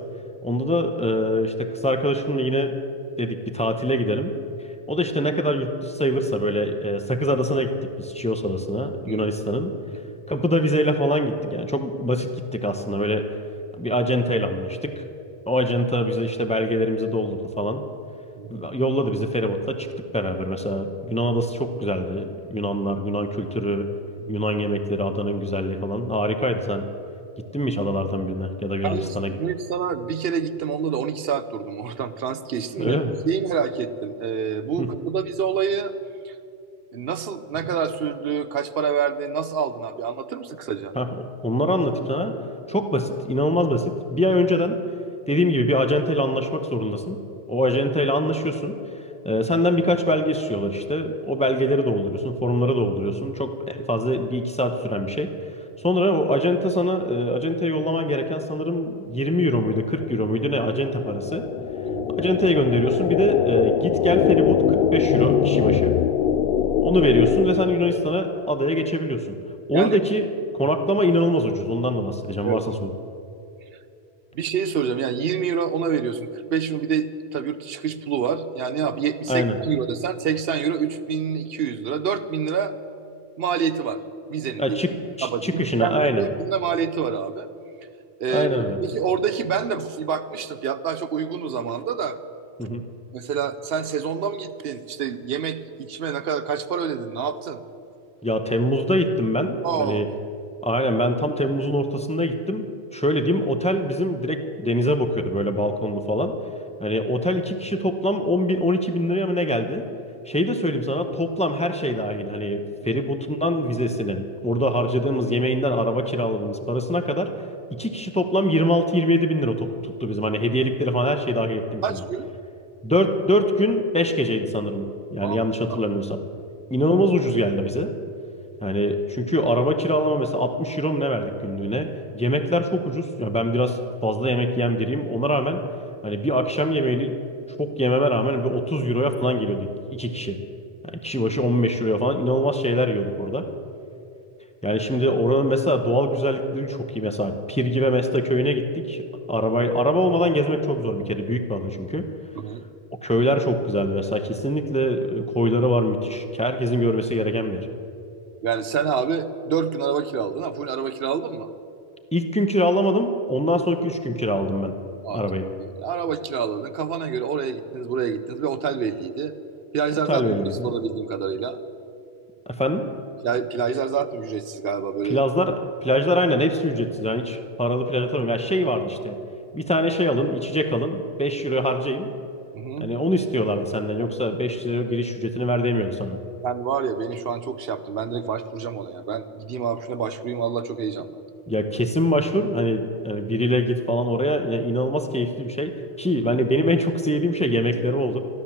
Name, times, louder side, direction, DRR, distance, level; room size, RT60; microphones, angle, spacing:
voice 1, 0.4-2.8 3.2-4.3 4.9-9.7 10.3-13.3 13.8-15.0 15.5-17.9 18.5-23.9 24.3-26.9 27.5-29.3 32.8-33.1 34.8-34.9 40.9-41.1 41.4-42.3 42.7-44.8 45.3-47.2 47.5-48.8 49.2-55.3 55.8-61.5 62.2-65.9 66.8-69.4 69.7-70.3 70.5-72.9 79.3-79.6 84.6-84.9 85.2-86.3 88.3-88.8 92.6-92.8 98.2-100.1 100.6-106.3 106.8-109.8 110.3-117.3 117.7-122.0 122.8-126.2 126.7-127.9 128.6-131.9 132.1-135.6 136.0-137.1 137.6-140.4 140.8-143.4 144.6-149.0 149.3-152.1 153.0-157.7 162.1-164.7 165.1-165.5 170.1-170.7 172.5-172.8 175.1-179.2 179.5-182.1 182.8-186.2 191.5-195.7 196.0-198.2, equal, 5° left, 6 dB, 0.9 m, -23 dB
voice 2, 18.4-18.7 24.2-24.4 28.8-33.0 33.3-35.9 36.2-36.3 36.9-40.9 61.8-62.1 69.7-70.0 70.6-70.8 72.4-72.8 74.3-82.7 83.4-84.0 84.3-84.8 85.2-87.5 88.2-92.2 93.1-97.6 99.6-100.1 112.9-113.0 121.8-122.3 125.2-125.4 125.7-125.8 152.3-152.6 158.4-161.5 165.0-165.2 165.6-169.3 169.7-170.4 170.6-171.6 173.2-175.2 182.5-182.9 186.4-191.2, right 7 dB, 65° right, 13 dB, 0.9 m, -27 dB
sound 1, 59.6-68.5, left 8 dB, 65° left, 0.7 m, -22 dB
13.5 x 13.0 x 7.3 m, 2.7 s
omnidirectional pair, 1.1 m